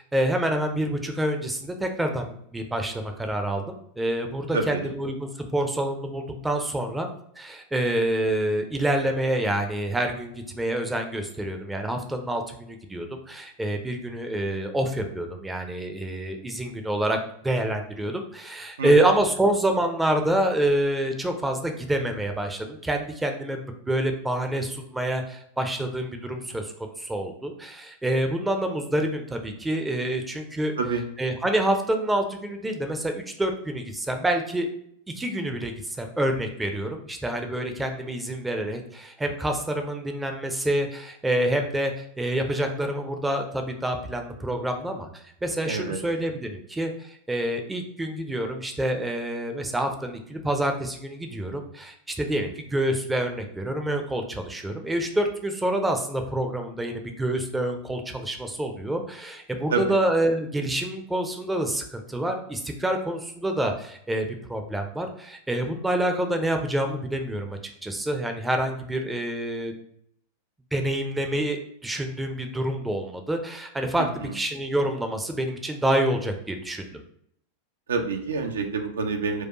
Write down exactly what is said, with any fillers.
Eee, hemen hemen bir buçuk ay öncesinde tekrardan bir başlama kararı aldım. Eee, burada kendime Tabii. uygun spor salonunu bulduktan sonra, eee, ilerlemeye, yani, her gün gitmeye özen gösteriyordum. Yani, haftanın altı günü gidiyordum. Eee, bir günü, eee, off yapıyordum, yani, eee, izin günü olarak değerlendiriyordum. Hı Eee, hı. ama son zamanlarda, eee, çok fazla gidememeye başladım. Kendi kendime b böyle bahane sunmaya başladığım bir durum söz konusu oldu. Eee, bundan da muzdaribim tabii ki. Eee, çünkü, Tabii. eee, hani, haftanın altı günü değil de mesela üç dört günü gitsem, belki iki günü bile gitsem, örnek veriyorum, işte, hani, böyle kendime izin vererek hem kaslarımın dinlenmesi, eee, hem de, eee, yapacaklarımı burada tabii daha planlı programlı ama mesela şunu Evet. söyleyebilirim ki, eee, ilk gün gidiyorum, işte, eee, mesela haftanın ilk günü pazartesi günü gidiyorum. İşte, diyelim ki göğüs ve örnek veriyorum, ön kol çalışıyorum. E, üç dört gün sonra da aslında programımda yine bir göğüs ve ön kol çalışması oluyor. E, burada Tabii. da, eee, gelişim konusunda da sıkıntı var. İstikrar konusunda da, eee, bir problem var. Eee, bununla alakalı da ne yapacağımı bilemiyorum açıkçası. Yani herhangi bir, eee, deneyimlemeyi düşündüğüm bir durum da olmadı. Hani, Hı farklı bir hı. kişinin yorumlaması benim için daha iyi olacak diye düşündüm. Tabii ki. Öncelikle bu konuyu benimle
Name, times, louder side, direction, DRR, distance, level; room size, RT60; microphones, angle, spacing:
voice 1, 0.0-7.1 7.4-17.2 17.4-30.7 31.2-34.7 35.2-69.7 70.7-77.0, right 1 dB, 10° right, 5 dB, 0.4 m, -27 dB
voice 2, 4.5-4.9 18.8-18.9 30.8-31.0 45.7-46.0 59.7-60.0 74.0-74.4 77.9-79.5, right 4 dB, 65° right, 6 dB, 0.4 m, -27 dB
4.4 x 2.2 x 2.9 m, 0.69 s
figure-of-eight pair, 90°, 0 cm